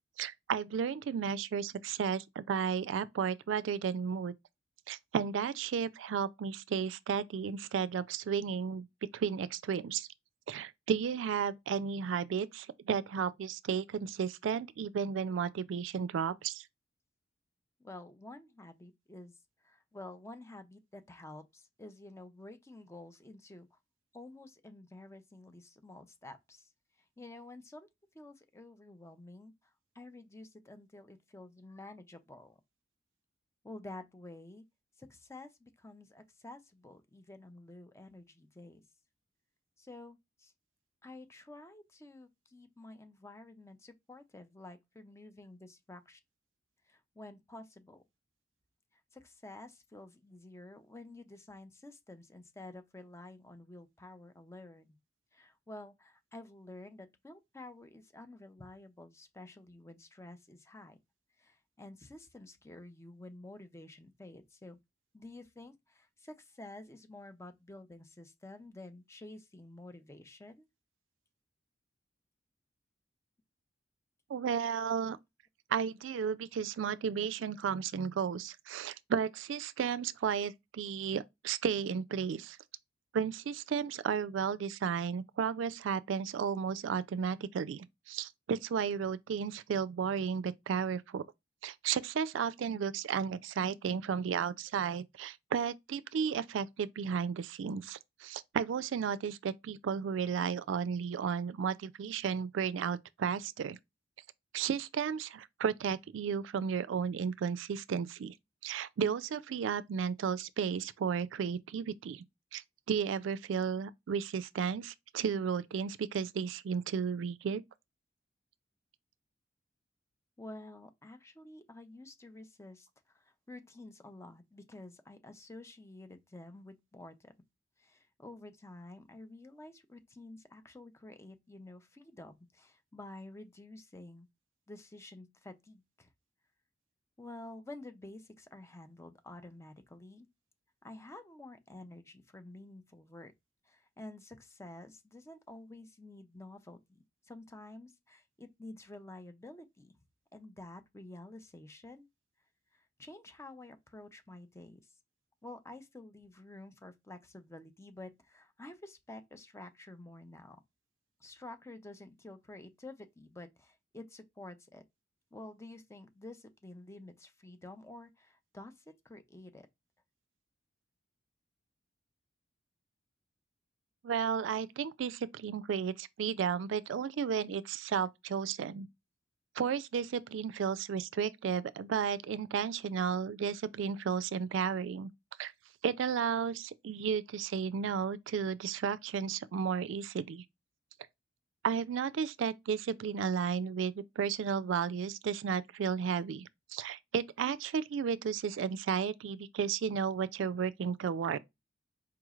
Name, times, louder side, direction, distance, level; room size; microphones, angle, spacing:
voice 1, 0.2-4.3 4.9-8.9 9.1-10.1 10.5-16.6 74.3-75.2 75.7-82.6 83.1-91.2 91.6-103.8 104.5-108.3 108.6-112.2 112.5-112.6 112.9-117.6 174.0-178.9 179.6-185.1 185.4-185.5 185.8-190.4 191.6-201.4, right 7 dB, 80° right, 0.3 m, -33 dB
voice 2, 17.8-23.8 24.1-26.7 27.0-27.9 28.1-29.5 29.9-32.6 33.6-34.6 35.0-38.8 39.8-40.5 41.0-46.2 46.9-48.0 49.1-55.0 55.3-61.0 61.4-64.8 65.1-70.7 120.4-127.3 127.8-134.3 134.7-136.1 137.2-140.3 140.8-143.3 143.6-150.0 150.3-152.1 152.7-154.9 155.4-160.6 161.2-164.8 165.3-169.7, left 2 dB, 15° left, 0.5 m, -50 dB
4.7 x 3.0 x 2.3 m
head